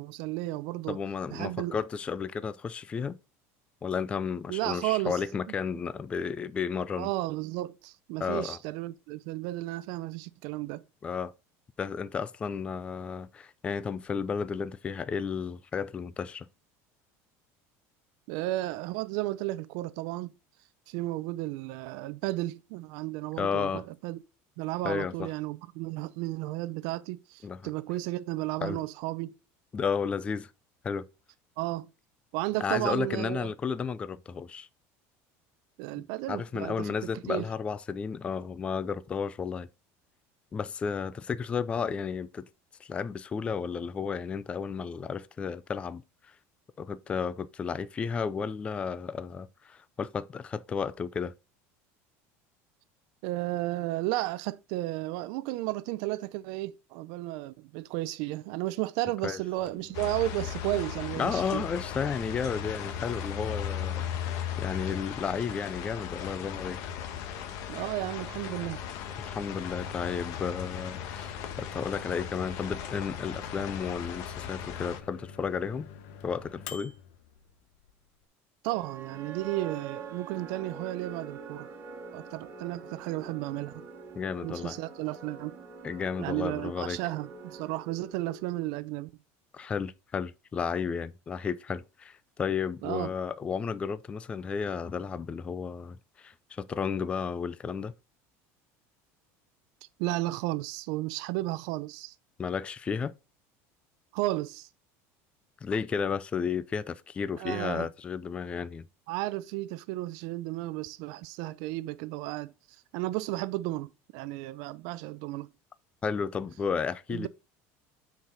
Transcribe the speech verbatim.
مسلية طب وبرضه وما ما بحب ال... فكرتش قبل كده تخش فيها، ولا انت م- عشان لا مش حواليك خالص. مكان بي... بيمرن؟ اه بالظبط، مفيش اه تقريبا في البلد اللي انا فيها مفيش الكلام ده. اه انت انت اصلا آه يعني طب في البلد اللي انت فيها ايه الحاجات المنتشرة؟ آه هو زي ما قلت لك الكورة طبعا، في موجود ال- البادل عندنا برضه اه بادل، بلعبها على ايوه طول صح. يعني، وبرضه من اله- من الهوايات بتاعتي، ده بتبقى كويسة جدا بلعبها انا حلو. واصحابي. ده هو لذيذ. حلو. اه وعندك عايز اقول طبعا لك ان انا كل ده ما جربتهاش. آه، البادل، عارف من لا اول انت ما فايتك نزلت بقى لها كتير. اربع سنين اه ما جربتهاش والله. بس آه، تفتكر طيب اه يعني بتتلعب بسهولة، ولا اللي هو يعني انت اول ما عرفت تلعب كنت كنت لعيب فيها، ولا آه، ولا خدت خدت وقت وكده؟ آه لا اخدت آه، ممكن مرتين ثلاثة كده ايه قبل ما بقيت كويس فيها. انا مش محترف بس اللي كويس. هو مش اللي هو قوي، بس كويس يعني اه بدوس اه فيه. قشطة يعني جامد يعني حلو اللي هو يعني لعيب يعني جامد والله برافو عليك. اه يا عم الحمد لله. الحمد لله. طيب آه، كنت هقول لك على ايه كمان. طب بت- إن الافلام والمسلسلات وكده بتحب تتفرج عليهم في وقتك الفاضي؟ طبعا يعني دي ممكن تاني هواية ليا بعد الكورة، أكتر تاني أكتر حاجة بحب أعملها، جامد والله. المسلسلات والأفلام. جامد يعني والله ب- برافو عليك. بعشقها بصراحة، بالذات الأفلام الأجنبي. حلو حلو لعيب يعني لعيب حلو. طيب و... اه وعمرك جربت مثلا اللي هي تلعب اللي هو شطرنج بقى والكلام ده؟ لا لا خالص، ومش حاببها خالص. مالكش فيها؟ خالص. ليه كده بس؟ دي فيها تفكير وفيها آه تشغيل دماغ يعني. عارف في تفكير وتشغيل دماغ، بس بحسها كئيبة كده وقاعد. أنا بص بحب الدومنة، يعني ب- بعشق الدومنة. حلو طب احكي الد... لي.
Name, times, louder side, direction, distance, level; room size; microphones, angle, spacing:
voice 1, 0.0-1.0 1.3-1.8 4.5-5.2 7.0-10.8 18.3-20.3 20.9-24.2 24.6-29.3 31.6-31.9 32.3-33.5 35.8-36.9 37.3-37.5 53.2-61.6 67.7-68.8 78.6-81.7 82.1-83.9 84.4-85.5 86.2-89.1 92.8-93.1 100.0-102.1 104.1-104.7 107.4-107.9 109.1-112.5 112.9-115.5 117.1-117.3, right 17 dB, 65° right, 0.5 m, -33 dB
voice 2, 0.9-3.2 3.8-7.1 8.2-8.6 11.0-11.3 11.8-16.5 23.4-23.8 24.8-25.3 27.4-27.7 28.6-28.8 29.7-30.5 30.8-31.1 32.6-34.7 36.0-39.7 40.5-42.5 42.8-46.3 46.8-51.3 59.2-59.4 61.2-64.3 64.6-66.8 69.2-75.9 76.2-76.9 84.2-84.8 85.8-87.0 89.5-97.9 102.4-103.1 105.6-108.9 116.0-117.3, left 6 dB, 15° left, 0.4 m, -33 dB
Microwave oven, 59.5-78.2, left 7 dB, 85° left, 1.2 m, -48 dB
sound 1, 59.9-75.0, left 9 dB, 55° left, 1.3 m, -37 dB
sound 2, 78.6-88.8, right 5 dB, 35° right, 1.5 m, -45 dB
9.3 x 4.8 x 4.0 m
cardioid pair, 160°, 7 cm